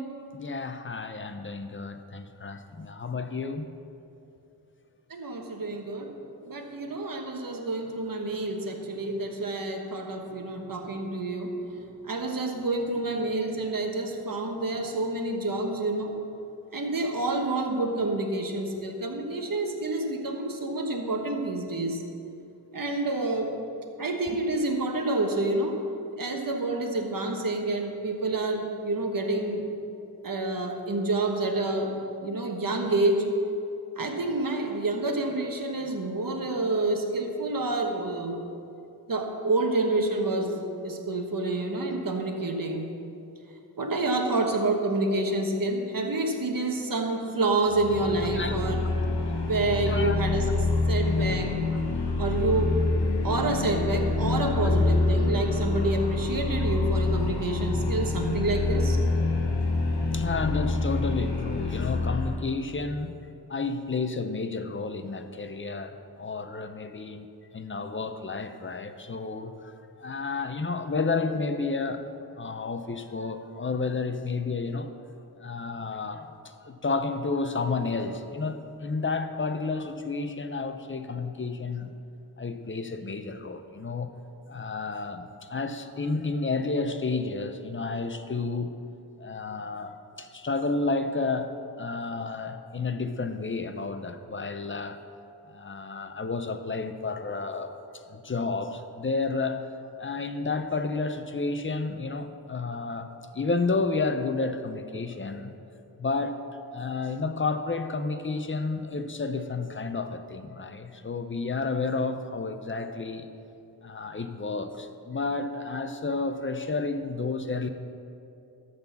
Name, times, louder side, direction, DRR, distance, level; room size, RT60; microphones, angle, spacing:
voice 1, 0.3-3.7 48.4-48.7 49.2-49.5 49.9-50.2 51.9-52.2 53.2-53.3 59.3-59.5 60.1-63.2 63.5-67.3 67.5-69.7 70.0-72.0 72.4-74.9 75.4-76.3 76.6-81.9 82.4-84.1 84.5-88.8 89.2-95.0 95.5-97.7 98.1-99.7 100.0-105.5 106.0-106.4 106.7-113.3 113.8-117.7, left 3 dB, 30° left, 9 dB, 0.6 m, -31 dB
voice 2, 5.1-6.1 6.4-11.5 12.0-16.1 16.7-22.0 22.7-23.5 24.0-25.7 26.1-29.6 30.2-31.9 32.2-33.2 34.0-38.4 39.1-42.9 43.8-48.9 49.4-50.5 50.9-51.5 52.2-52.7 53.2-59.0, right 2 dB, 50° right, 2 dB, 1.2 m, -28 dB
sound 1, 47.7-62.4, left 3 dB, 70° left, 1.2 m, -26 dB
12.5 x 4.1 x 7.0 m, 2.7 s
wide cardioid pair, 80°, 41 cm